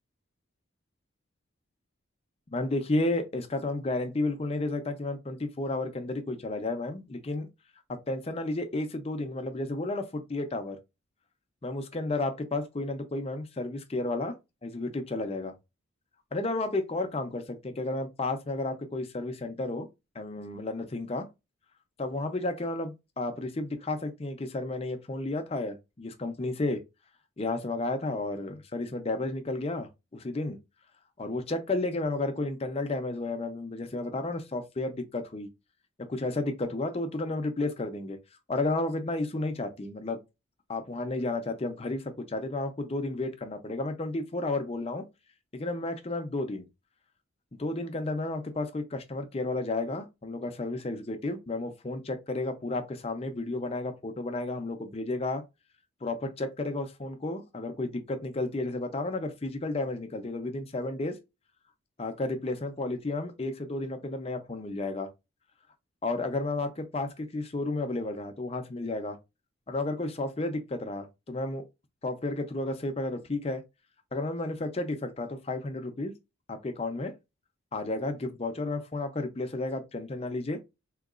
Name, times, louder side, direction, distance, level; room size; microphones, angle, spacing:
voice 1, 2.5-7.5 8.1-10.8 11.6-14.3 14.6-15.5 16.3-19.9 20.2-21.3 22.0-26.8 27.4-30.6 31.2-35.5 36.1-38.2 38.5-40.2 40.7-45.1 45.5-46.6 47.5-55.4 56.0-61.2 62.0-65.1 66.0-69.2 69.7-71.6 72.0-73.6 74.1-76.1 76.5-77.1 77.7-80.6, left 2 dB, 30° left, 0.5 m, -32 dB
3.8 x 2.8 x 2.3 m
head